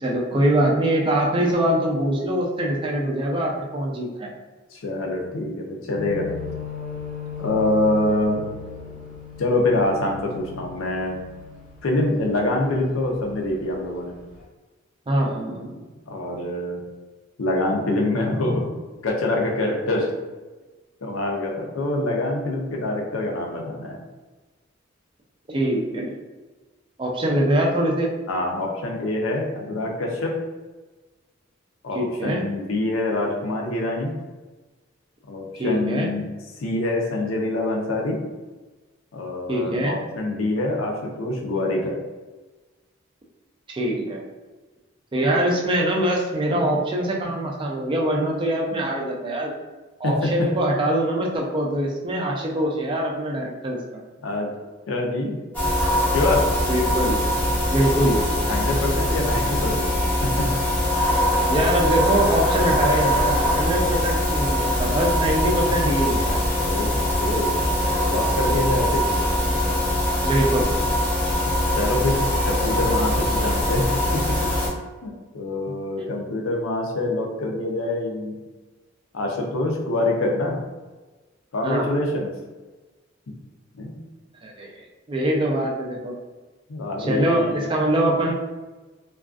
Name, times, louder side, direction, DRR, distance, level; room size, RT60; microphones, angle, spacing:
voice 1, 0.0-4.3 15.1-15.7 25.5-26.1 27.0-28.1 31.9-32.4 35.6-36.1 39.5-40.0 43.7-44.2 45.1-49.5 50.0-53.8 56.7-57.3 57.7-58.2 61.4-66.4 70.3-70.7 81.6-81.9 84.4-84.7 85.1-86.1 87.0-88.3, right 1 dB, 25° right, -1 dB, 0.3 m, -23 dB
voice 2, 4.7-6.3 7.4-8.4 9.4-11.2 11.8-14.1 16.1-16.8 17.4-18.8 19.0-20.1 21.0-24.0 28.3-30.4 31.8-34.1 35.3-36.2 36.6-38.2 39.1-42.0 50.0-50.3 54.2-54.5 54.9-55.3 56.1-56.4 58.5-59.9 60.2-60.5 66.6-66.9 67.2-67.5 67.8-69.1 71.8-72.2 72.4-73.9 74.1-74.5 75.0-78.3 79.1-80.6 81.5-82.3 83.8-84.0 86.7-87.5, left 2 dB, 80° left, 0 dB, 0.5 m, -25 dB
sound 1, 5.9-12.4 12.8-13.0 13.4-14.0 14.3-14.4, left 5 dB, 45° left, 0.6 m, -36 dB
sound 2, 55.5-74.7, left 1 dB, 5° left, 0.7 m, -22 dB
2.4 x 2.2 x 2.4 m, 1.2 s
head